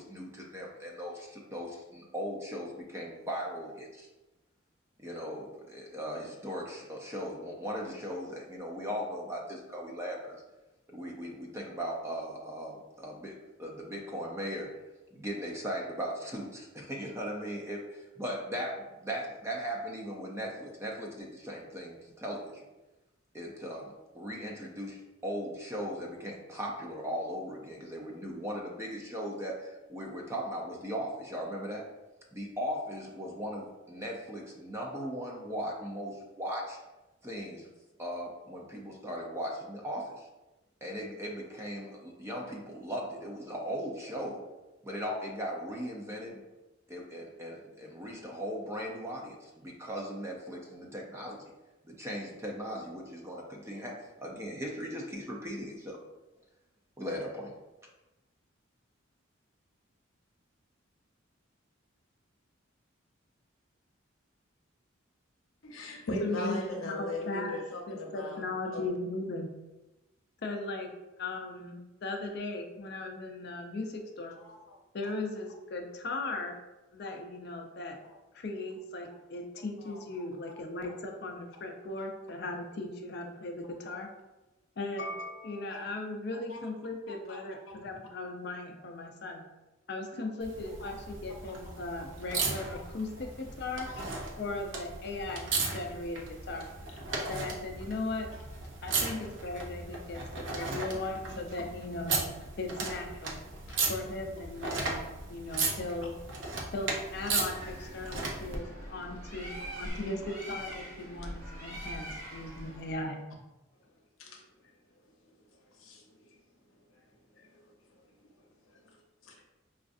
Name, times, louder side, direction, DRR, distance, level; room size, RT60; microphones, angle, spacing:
voice 1, 0.0-4.1 5.0-10.4 10.9-14.7 15.1-22.6 23.3-31.8 32.3-36.8 37.2-37.7 38.0-40.3 40.8-44.4 44.8-46.4 46.9-51.4 51.8-56.0 57.0-57.5, equal, 15° right, -1 dB, 0.5 m, -38 dB
voice 2, 65.6-68.4 68.7-68.8 74.4-74.6 78.1-78.2 79.8-80.0 80.4-80.5 82.0-82.1 85.7-85.8 86.5-86.6 87.1-87.4 91.5-91.6 93.8-94.1 99.1-99.2 103.7-103.8 114.2-114.4 115.3-115.4 115.8-116.1 117.4-117.7 119.2-119.4, left 1 dB, 85° left, 0 dB, 0.7 m, -39 dB
voice 3, 66.2-67.6 67.9-69.5 70.4-70.9 71.2-74.3 74.9-76.6 76.9-78.0 78.3-84.1 84.8-89.4 89.9-93.9 94.4-96.7 97.1-98.3 98.8-102.2 102.6-103.4 103.9-106.2 106.7-113.2, left 2 dB, 55° left, 3 dB, 0.5 m, -38 dB
sound 1, 90.4-108.6 109.9-110.0, right 3 dB, 65° right, 0.6 m, -36 dB
Bird, 107.0-113.0, equal, 45° right, 0.9 m, -43 dB
5.0 x 2.4 x 2.5 m, 1.1 s
head